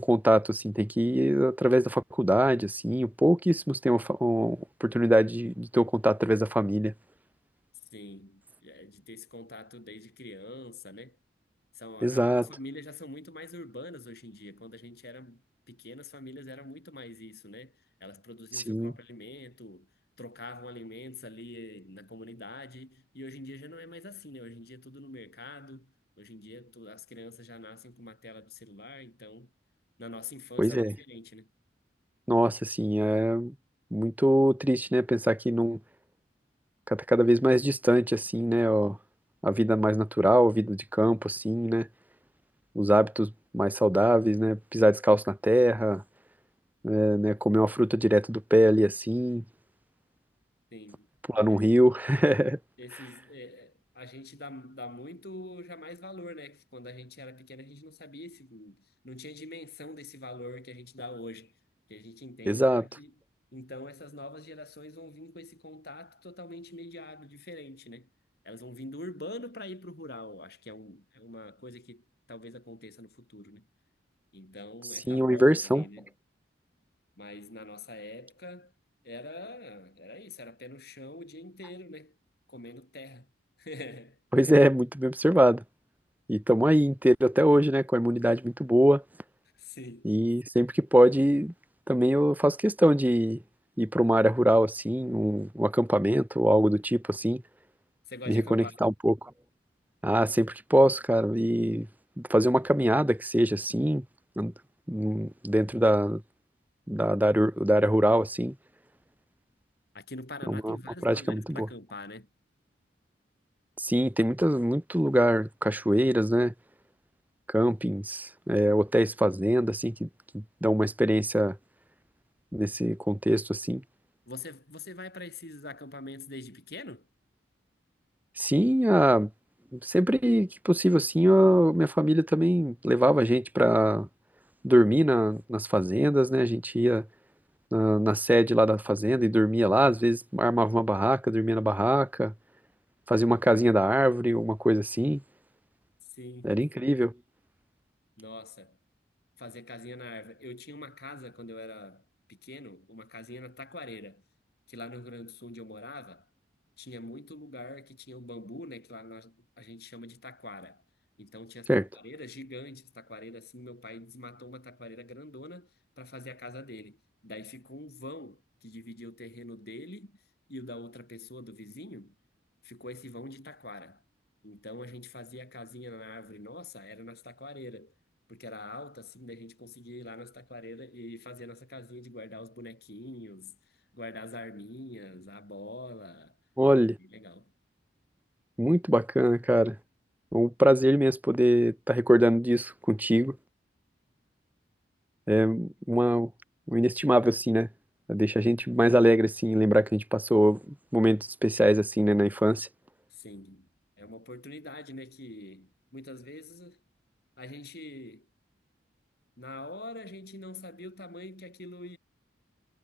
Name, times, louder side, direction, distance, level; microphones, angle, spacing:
voice 1, 0.0-6.9 12.0-12.5 18.5-18.9 30.6-30.9 32.3-33.5 33.9-35.8 36.9-39.0 39.4-41.9 42.7-46.0 46.8-49.4 51.3-52.6 62.5-62.8 74.9-75.8 84.3-85.6 86.3-89.0 90.0-91.5 91.9-93.4 93.8-97.4 98.3-99.3 100.0-101.9 102.3-104.0 104.4-104.5 104.9-106.2 106.9-108.5 110.5-110.8 111.0-111.7 113.8-116.5 117.5-120.1 120.3-121.5 122.5-123.8 128.4-129.3 129.7-134.1 134.6-137.0 137.7-142.3 143.1-145.2 146.4-147.1 161.7-161.8 186.6-187.0 188.6-189.7 190.3-193.3 195.3-196.3 196.7-197.7 198.1-202.7, equal, 10° right, 1.2 m, -23 dB
voice 2, 7.9-11.2 11.7-15.4 15.7-17.7 18.0-19.9 20.2-29.5 30.0-31.5 50.7-51.1 51.5-51.8 52.8-61.5 61.9-63.1 63.5-68.1 68.4-73.6 74.3-76.1 77.2-78.7 79.0-82.1 82.5-83.3 83.6-84.2 89.6-90.1 98.1-98.8 109.9-112.3 124.3-127.1 146.1-146.6 148.2-148.8 149.4-152.0 152.3-154.2 154.7-156.2 156.8-160.8 161.2-165.7 166.0-167.0 167.2-170.2 170.5-172.1 172.6-174.0 174.4-177.9 178.3-183.6 183.9-186.4 187.0-187.5 203.1-203.7 204.0-206.8 207.4-208.3 209.4-212.0, left 2 dB, 55° left, 5.2 m, -44 dB
head